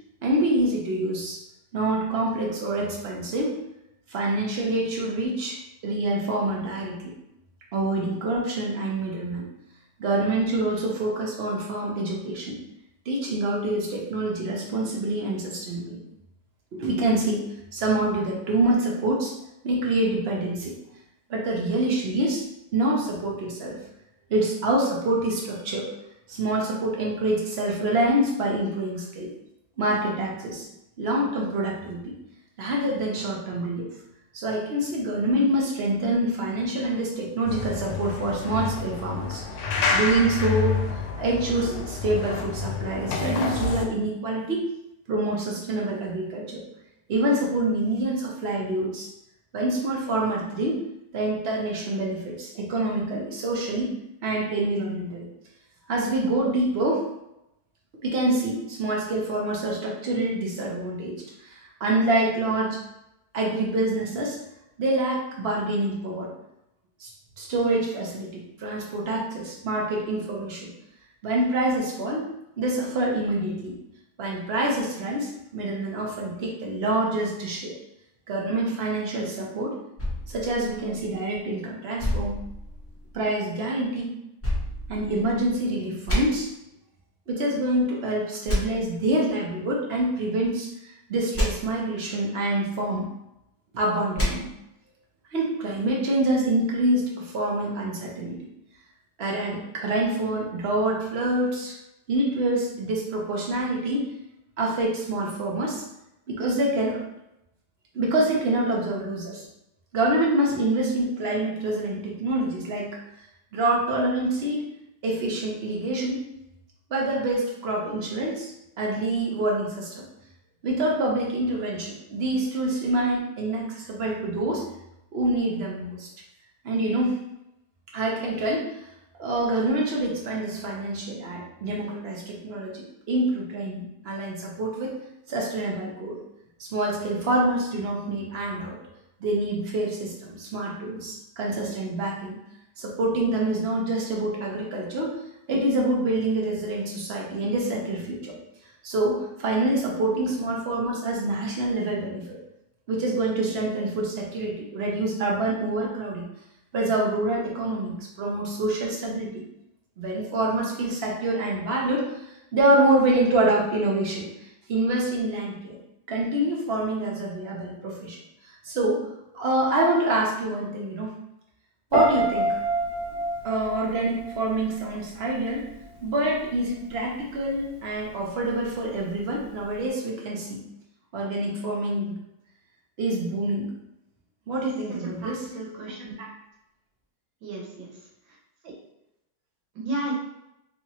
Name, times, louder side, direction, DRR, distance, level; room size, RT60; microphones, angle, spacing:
voice 1, 0.2-1.4 1.7-3.6 4.1-7.1 7.7-9.5 10.0-12.6 13.1-16.0 16.7-17.4 17.7-19.3 19.6-20.7 21.3-22.4 22.7-23.8 24.3-25.9 26.3-29.3 29.8-30.7 31.0-32.0 32.6-33.9 34.3-39.6 39.9-44.7 45.1-46.6 47.1-49.1 49.5-50.8 51.1-54.0 54.2-55.3 55.9-57.0 58.0-62.8 63.3-64.4 64.8-66.3 67.0-67.1 67.4-70.7 71.2-72.3 72.6-73.7 74.2-77.7 78.3-79.8 80.3-82.3 83.1-84.1 84.9-86.5 87.3-93.0 93.7-94.4 95.3-98.5 99.2-101.7 102.1-104.1 104.6-105.8 106.3-107.0 107.9-109.5 109.9-113.0 113.5-114.6 115.0-116.2 116.9-120.1 120.6-124.6 125.1-126.1 126.6-127.2 127.9-128.9 129.2-135.0 135.3-136.2 136.6-138.8 139.2-142.4 142.8-145.2 145.5-148.3 148.8-152.4 152.9-156.3 156.7-159.4 160.0-162.1 162.5-165.8 166.1-168.2 168.5-169.1 169.3-171.1 171.9-172.6 173.4-175.7 176.0-180.6 181.1-182.2 183.0-183.6 184.5-185.6 186.2-186.3, right 1 dB, 55° right, -2 dB, 0.7 m, -26 dB
zoo bathroom, 37.5-43.8, left 5 dB, 80° left, 1.2 m, -28 dB
sound 1, 80.0-81.4 82.0-83.2 84.4-85.6 86.1-86.2 88.5-88.6 91.3-91.5 94.1-94.3, equal, 20° left, 0.4 m, -28 dB
Piano, 171.9-175.0 175.3-175.7, right 2 dB, 45° left, 1.1 m, -27 dB
voice 2, 185.2-186.1 187.4-187.9 188.6-188.7 189.7-190.1, right 2 dB, 80° right, -3 dB, 1.5 m, -33 dB
3.4 x 2.9 x 2.8 m, 0.85 s
omnidirectional pair, 2.0 m